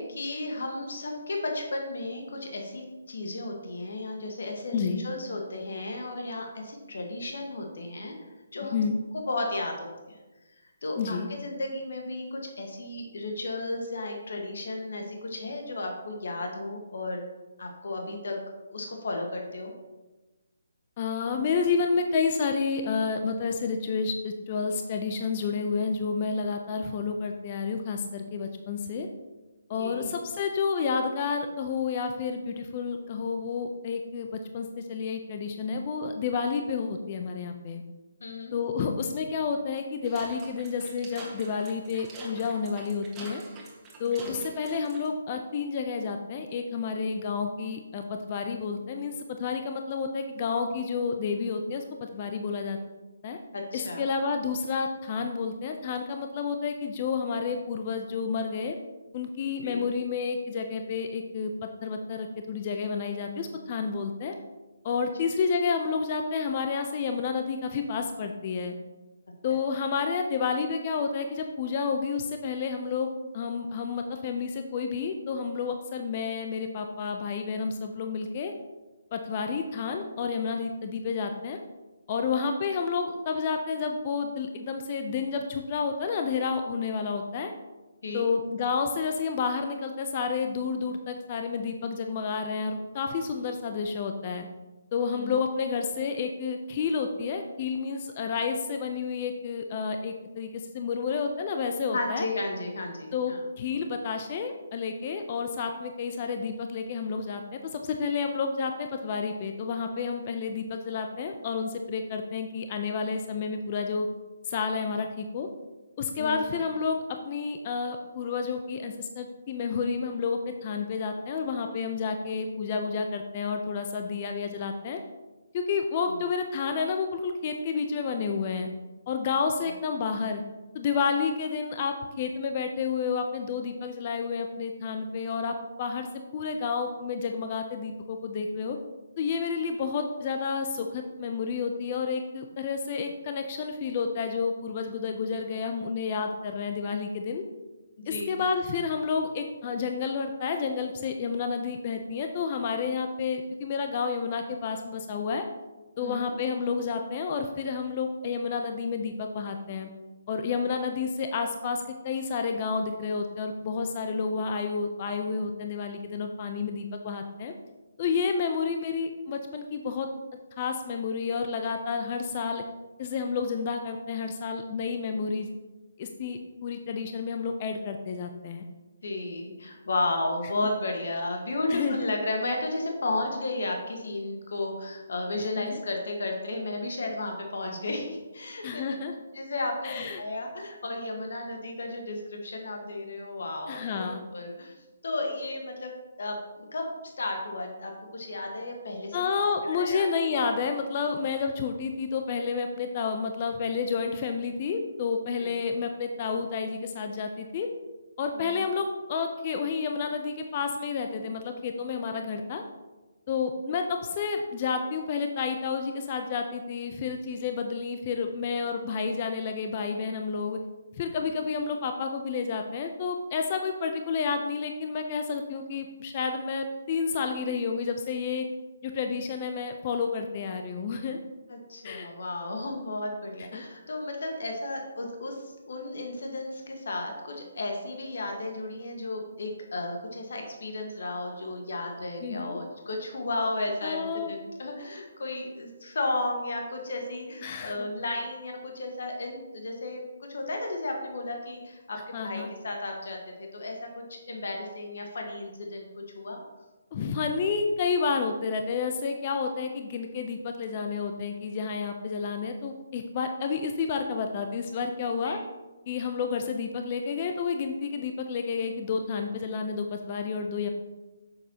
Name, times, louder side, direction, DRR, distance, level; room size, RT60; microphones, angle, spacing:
voice 1, 0.0-8.1 8.5-8.8 9.1-10.2 10.8-17.2 17.6-18.4 18.7-19.7 29.7-30.1 38.2-38.6 44.0-44.4 53.5-54.0 59.6-59.8 88.0-88.3 95.1-95.4 101.9-103.4 116.2-116.5 148.1-148.4 156.0-156.3 179.0-188.8 189.3-194.1 194.3-194.7 195.0-195.9 196.2-196.9 197.2-199.2 199.6-200.4 205.4-205.6 208.3-208.6 231.5-253.2 253.5-255.9 256.1-256.4 265.2-265.4, left 2 dB, 65° left, 2 dB, 1.4 m, -33 dB
voice 2, 4.7-5.0 8.7-8.9 11.0-11.3 21.0-29.1 29.7-37.8 38.5-43.4 44.0-52.8 53.2-53.4 53.7-58.8 59.1-64.3 64.8-68.7 69.4-73.1 73.3-78.5 79.1-81.6 82.1-87.5 88.1-94.5 94.9-102.3 103.1-114.1 114.4-115.5 116.0-125.0 125.5-128.7 129.1-130.4 130.7-136.1 136.3-138.8 139.2-147.4 148.1-155.5 156.0-159.9 160.3-167.5 168.0-170.1 170.6-172.6 173.0-175.5 176.0-178.6 181.7-182.1 185.6-185.8 188.6-189.1 189.8-190.2 193.7-194.2 199.1-207.7 208.2-212.6 213.3-220.6 220.9-228.5 228.8-231.2 231.8-232.1 233.5-233.6 242.2-242.6 243.8-244.3 247.4-247.9 252.1-252.5 256.9-265.4 265.9-270.7, left 5 dB, 35° left, 5 dB, 0.6 m, -30 dB
sound 1, 40.0-45.1, right 2 dB, 20° right, 1.6 m, -45 dB
8.8 x 6.9 x 2.9 m, 1.2 s
figure-of-eight pair, 145°, 0 cm